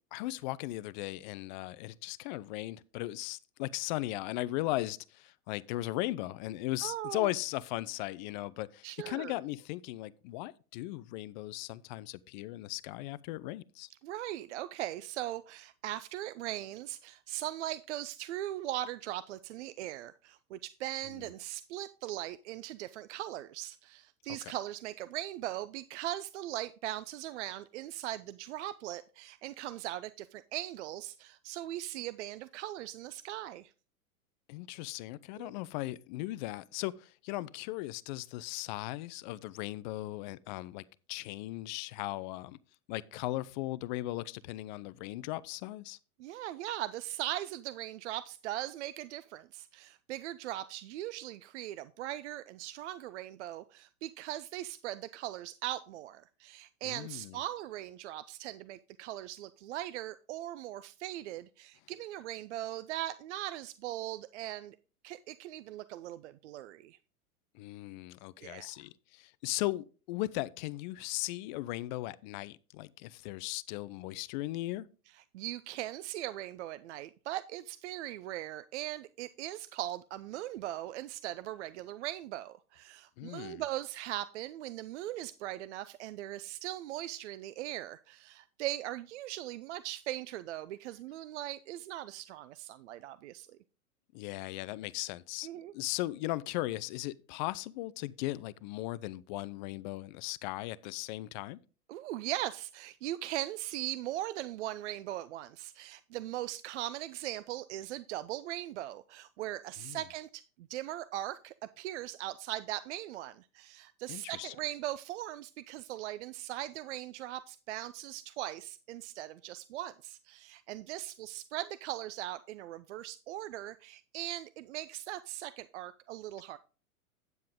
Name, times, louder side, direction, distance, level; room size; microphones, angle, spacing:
voice 1, 0.1-13.9 21.1-21.3 24.4-24.5 34.5-42.6 42.9-46.0 56.9-57.4 67.5-74.9 83.2-83.6 94.1-101.6 109.8-110.0 114.1-114.5, left 17 dB, 35° left, 0.5 m, -37 dB
voice 2, 6.8-7.3 8.8-9.3 14.0-33.7 35.4-35.5 46.2-64.8 65.0-67.0 68.4-68.7 75.3-93.5 95.4-95.7 101.9-126.6, right 14 dB, 55° right, 0.5 m, -39 dB
9.2 x 7.5 x 3.6 m
hypercardioid pair, 110°, 43 cm